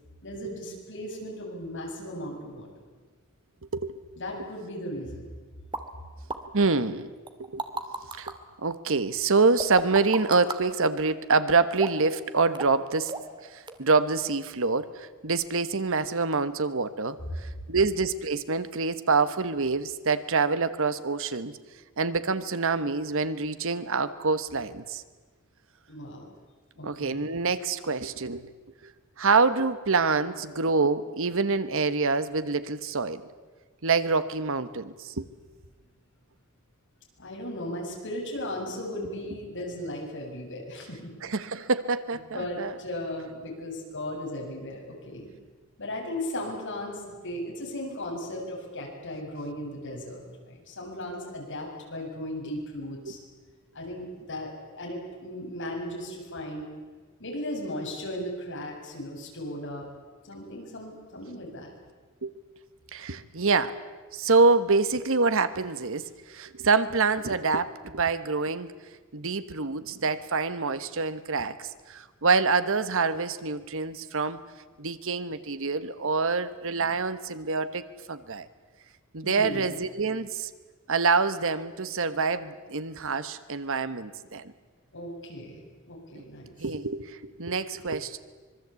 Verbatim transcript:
There's a displacement of a massive amount of water. That could be the reason. Hmm. Okay, so submarine earthquakes abrupt, abruptly lift or drop the s- drop the sea floor, displacing massive amounts of water. This displacement creates powerful waves that travel across oceans and become tsunamis when reaching our coastlines. Wow. Okay, Okay. next question. How do plants grow even in areas with little soil, like Rocky Mountains? I don't know. My spiritual answer would be there's life everywhere. but uh, because God is everywhere, okay. But I think some plants, they it's the same concept of cacti growing in the desert, right? Some plants adapt by growing deep roots. I think that, and it m- manages to find maybe there's moisture in the cracks, you know, stored up, something, some something like that. Yeah. So basically, what happens is some plants adapt by growing deep roots that find moisture in cracks, while others harvest nutrients from decaying material or rely on symbiotic fungi. Their Hmm. resilience allows them to survive in harsh environments, then. Okay. Okay. Nice. Okay. Next question.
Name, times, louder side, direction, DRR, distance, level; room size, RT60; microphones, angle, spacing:
voice 1, 0.2-2.7 4.2-5.3 25.9-26.3 26.8-27.2 37.2-41.1 42.3-45.3 45.8-53.2 53.7-56.7 57.2-59.9 60.2-61.7 79.2-79.7 84.9-86.5, left 1 dB, 60° left, 0 dB, 7.2 m, -36 dB
sound 1, 5.7-5.8 6.3-6.4 7.3-8.3 9.6-10.6 11.8-12.1 12.5-12.8 13.1-13.4 13.7-13.8, right 3 dB, 20° right, 2.0 m, -33 dB
voice 2, 6.5-7.1 7.4-7.8 8.1-13.1 13.5-17.2 17.7-21.5 22.0-25.0 26.8-28.5 28.8-28.9 29.2-33.2 33.8-35.3 41.2-42.7 53.0-53.2 62.2-62.3 62.9-63.8 64.1-68.7 69.1-74.4 74.8-77.8 78.1-78.5 79.1-80.5 80.9-84.5 86.1-86.2 86.6-88.2, right 4 dB, 65° right, 13 dB, 1.3 m, -26 dB
25.5 x 22.5 x 8.3 m, 1.4 s
head